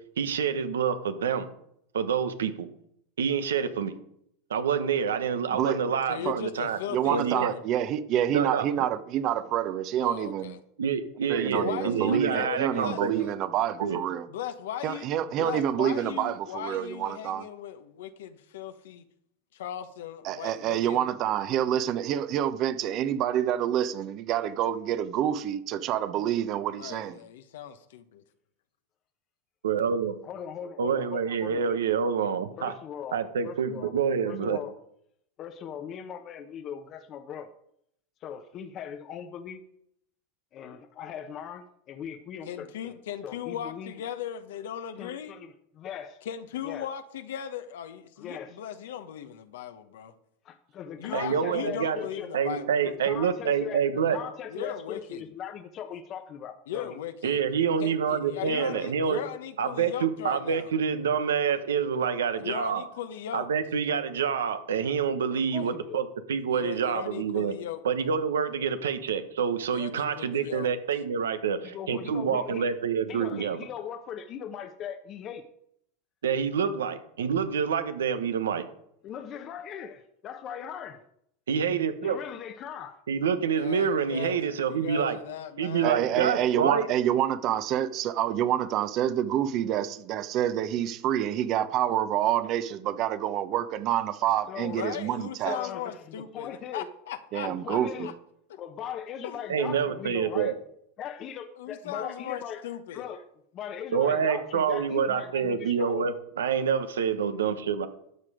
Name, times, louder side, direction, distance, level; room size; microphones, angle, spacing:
voice 1, 0.2-1.5 1.9-2.7 3.2-3.9 4.5-6.8 7.1-7.5 8.3-8.7 10.8-13.2 13.8-14.0 29.6-30.2 30.8-32.7 33.1-34.6 51.1-52.0 52.3-54.2 57.2-59.2 59.6-62.8 63.3-67.5 67.8-73.6 76.2-78.7 81.5-82.2 83.1-85.2 85.6-86.9 99.5-100.5 103.9-107.9, right 7 dB, 90° right, 1.1 m, -27 dB
voice 2, 6.1-7.6 10.0-10.6 11.5-13.4 14.3-19.0 19.5-21.1 21.8-21.9 26.7-28.0 42.5-45.3 46.2-50.1 51.0-52.8 54.5-55.2 56.7-57.4 57.8-60.7 62.4-63.5 65.6-65.7 66.5-67.8 69.6-70.8 83.6-86.0 94.7-98.1 98.5-98.6 99.2-99.4 101.6-103.0, left 10 dB, 80° left, 1.0 m, -38 dB
voice 3, 6.9-10.5 11.3-14.2 14.8-17.5 20.2-27.1 85.8-95.6 97.3-98.1, right 11 dB, 50° right, 0.9 m, -27 dB
voice 4, 30.2-31.9 32.6-33.2 33.4-33.9 34.2-34.7 35.4-37.5 38.2-39.6 40.5-43.0 43.2-43.9 45.0-46.2 46.6-46.9 48.2-48.6 50.4-52.3 53.0-53.8 54.1-57.0 58.4-58.9 65.5-66.0 71.3-72.7 73.1-75.4 79.0-81.0 82.0-83.0 94.5-94.8 95.5-96.9 97.5-98.1 98.6-100.5 101.0-102.6 102.9-103.2 103.5-106.1, left 8 dB, 40° left, 1.0 m, -39 dB
12.5 x 7.5 x 5.0 m
hypercardioid pair, 105°, 0 cm